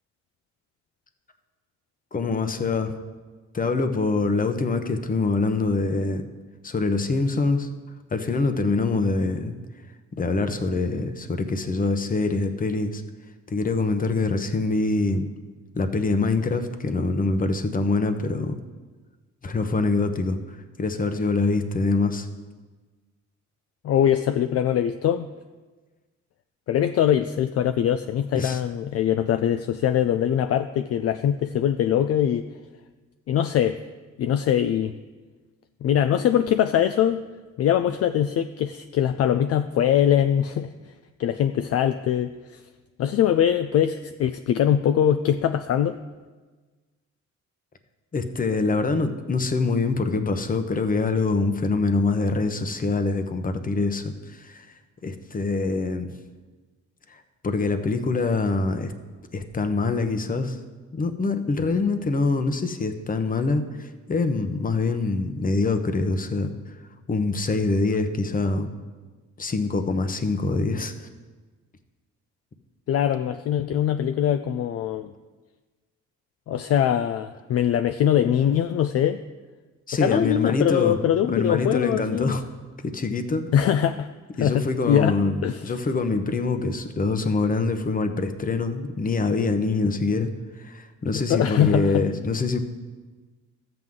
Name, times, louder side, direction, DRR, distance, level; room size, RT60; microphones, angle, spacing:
voice 1, 2.1-2.9 3.5-6.2 6.6-7.7 8.1-9.6 10.2-13.0 13.5-15.3 15.7-18.6 19.4-20.4 20.8-22.3 28.3-28.6 48.1-54.7 55.0-56.1 57.1-57.2 57.4-58.9 59.3-60.6 60.9-66.5 67.1-68.7 69.4-71.1 79.9-81.0 81.3-82.4 82.8-83.5 84.4-92.6, left 3 dB, 30° left, 8 dB, 0.9 m, -24 dB
voice 2, 23.8-25.3 26.7-32.5 33.3-33.8 34.2-35.0 35.8-37.2 37.6-40.7 41.2-42.6 43.0-46.0 72.9-75.1 76.5-79.2 80.0-82.4 83.5-84.1 84.4-85.2 85.4-85.8 91.1-92.0, left 10 dB, 55° left, 9 dB, 0.4 m, -22 dB
13.5 x 7.8 x 3.7 m, 1.3 s
cardioid pair, 90°, 30 cm